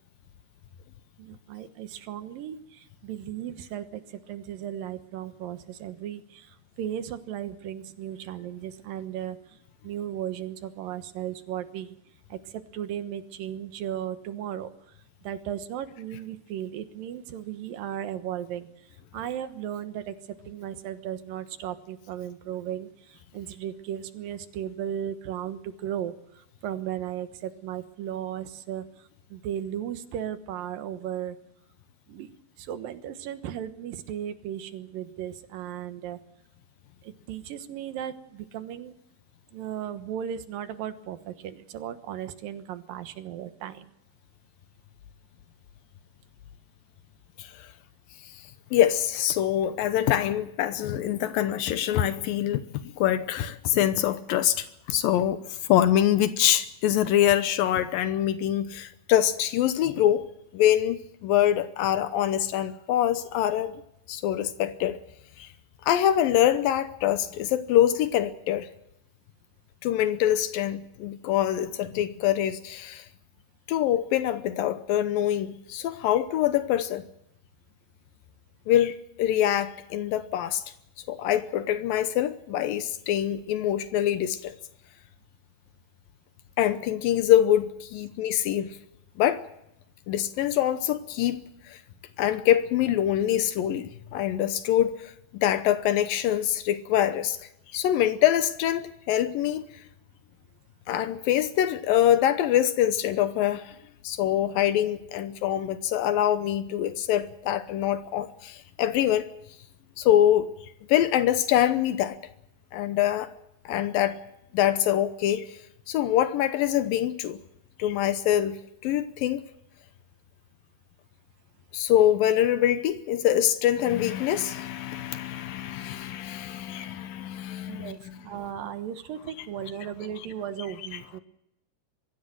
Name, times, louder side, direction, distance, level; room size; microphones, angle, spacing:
voice 1, 1.2-4.0 4.3-6.5 6.8-9.4 9.8-11.9 12.3-14.7 15.2-18.7 19.1-20.1 20.5-26.1 26.6-28.8 29.3-31.4 32.1-32.3 32.6-36.2 37.0-38.9 39.5-43.9 127.7-131.2, right 10 dB, 80° right, 3.0 m, -35 dB
voice 2, 48.7-60.3 60.5-63.7 64.1-65.0 65.4-65.5 65.8-68.7 69.8-73.0 73.7-77.0 78.7-80.6 81.1-84.6 86.6-88.8 89.2-89.4 90.1-91.4 91.7-91.8 92.2-97.4 97.7-99.6 100.9-103.7 104.0-109.3 110.0-110.5 110.9-112.2 112.7-113.3 113.7-114.2 114.5-115.6 115.9-117.4 117.8-119.4 121.7-127.9, left 11 dB, 80° left, 2.7 m, -24 dB
23.0 x 16.5 x 7.8 m
omnidirectional pair, 4.0 m